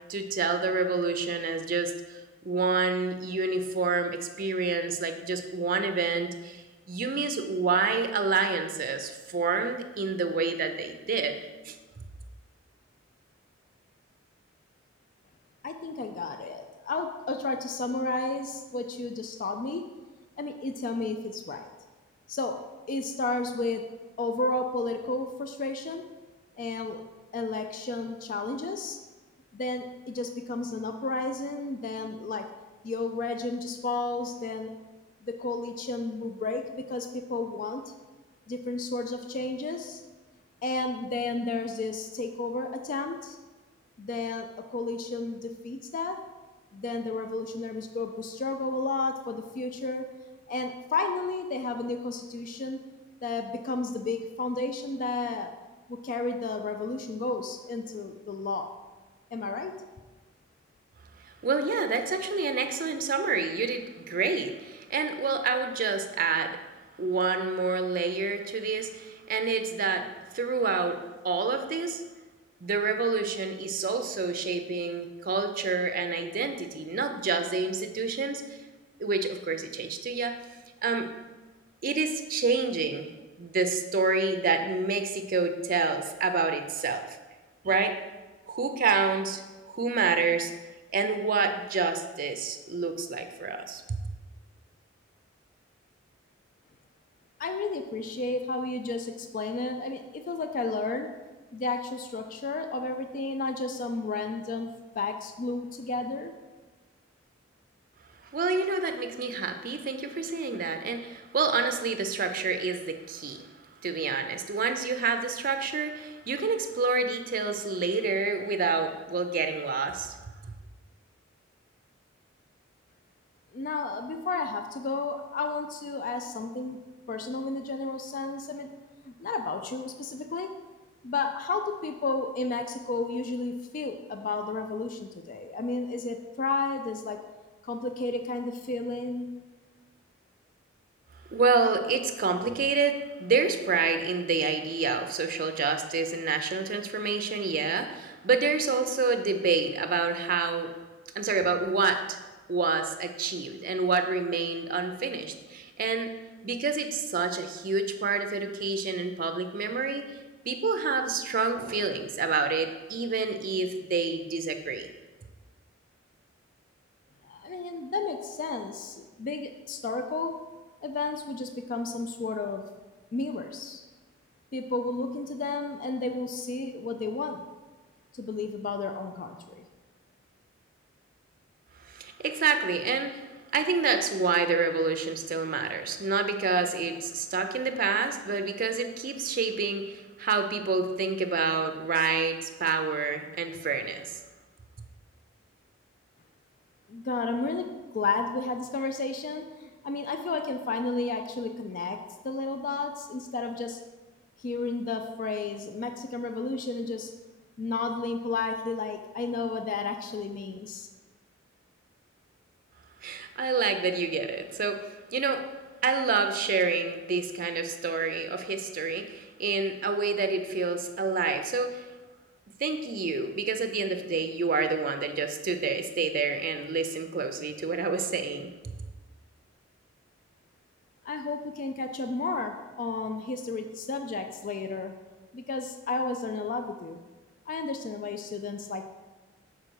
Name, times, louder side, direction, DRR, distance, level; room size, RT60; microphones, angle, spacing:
voice 1, 0.1-11.7 61.2-66.6 67.0-71.0 71.2-72.0 72.6-78.6 79.0-80.3 80.8-81.1 81.8-83.1 83.4-87.2 87.6-87.9 88.5-89.4 89.7-90.5 90.9-94.0 108.3-113.5 113.8-120.2 120.4-120.5 141.3-150.7 151.1-152.2 152.5-156.1 156.4-160.0 160.5-164.9 181.8-183.2 183.5-194.2 213.0-215.4 215.8-221.8 222.6-228.7, right 4 dB, 50° right, 8 dB, 0.5 m, -28 dB
voice 2, 15.6-19.8 20.4-21.7 22.3-22.6 22.9-23.8 24.2-26.0 26.6-27.0 27.3-29.0 29.5-32.5 32.8-34.7 35.2-37.8 38.5-40.0 40.6-43.4 44.0-46.2 46.7-50.1 50.5-52.8 53.2-55.5 55.9-58.7 59.3-59.7 97.4-101.1 101.5-104.7 105.0-106.3 123.5-126.8 127.1-128.7 129.1-130.5 131.0-137.2 137.6-139.3 167.2-170.4 170.8-172.6 173.1-173.8 174.5-177.4 178.1-179.6 196.9-202.0 202.2-203.8 204.4-207.1 207.6-210.9 231.0-234.9 235.3-237.0 237.5-238.9, left 3 dB, 45° left, 7 dB, 0.4 m, -32 dB
6.5 x 4.6 x 4.5 m, 1.2 s
head